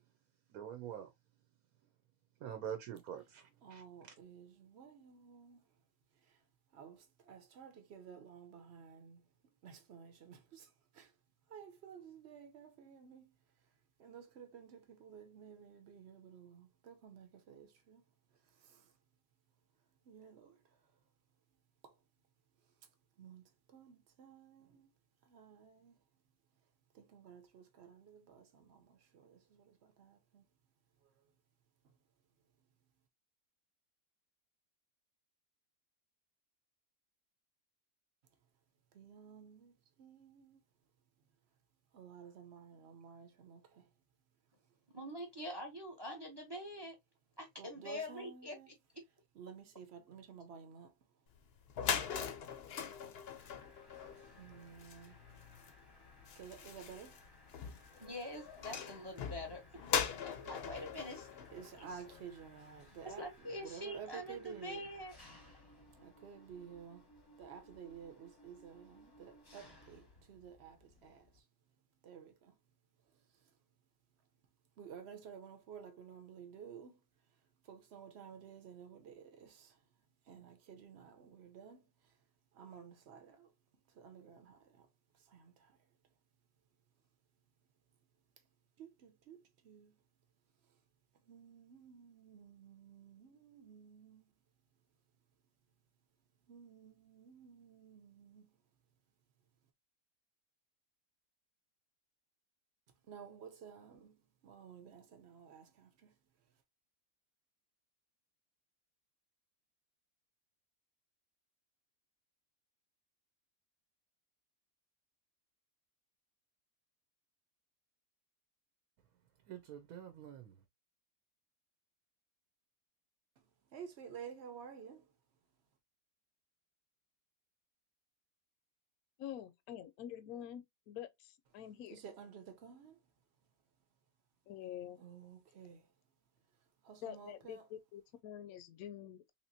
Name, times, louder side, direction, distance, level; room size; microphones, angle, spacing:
voice 1, 0.5-1.1 2.4-4.1 119.4-120.6, right 9 dB, 80° right, 1.1 m, -46 dB
voice 2, 3.6-5.8 6.1-6.4 6.7-11.2 11.5-19.0 20.0-21.0 21.8-22.0 22.6-22.9 23.2-24.9 25.2-26.1 26.9-30.5 31.0-31.4 31.8-31.9 32.6-32.7 38.9-40.6 41.2-41.3 41.9-43.9 44.6-44.8 47.6-48.7 49.3-51.3 53.0-53.1 54.1-55.3 56.3-57.3 61.5-64.9 65.9-67.1 67.4-71.5 72.0-72.6 73.0-73.6 74.8-79.9 80.2-82.2 82.5-83.5 83.9-86.1 88.8-90.0 90.6-90.8 91.1-94.4 96.5-98.6 103.0-106.5 123.4-125.1 131.9-133.0 135.0-135.9 136.6-137.7, right 7 dB, 55° right, 0.9 m, -54 dB
voice 3, 44.9-46.9 47.4-48.5 58.0-59.6 60.2-61.3 63.1-64.3 64.6-65.1, left 1 dB, 25° right, 0.6 m, -44 dB
sound 1, 51.4-51.5 51.7-62.4, left 7 dB, 60° left, 0.7 m, -41 dB
Mechanisms, 53.4-71.4, left 1 dB, 20° left, 0.7 m, -62 dB
voice 4, 129.2-132.0 134.5-135.0 137.0-139.3, left 10 dB, 80° left, 1.0 m, -47 dB
3.6 x 2.9 x 2.6 m
omnidirectional pair, 1.5 m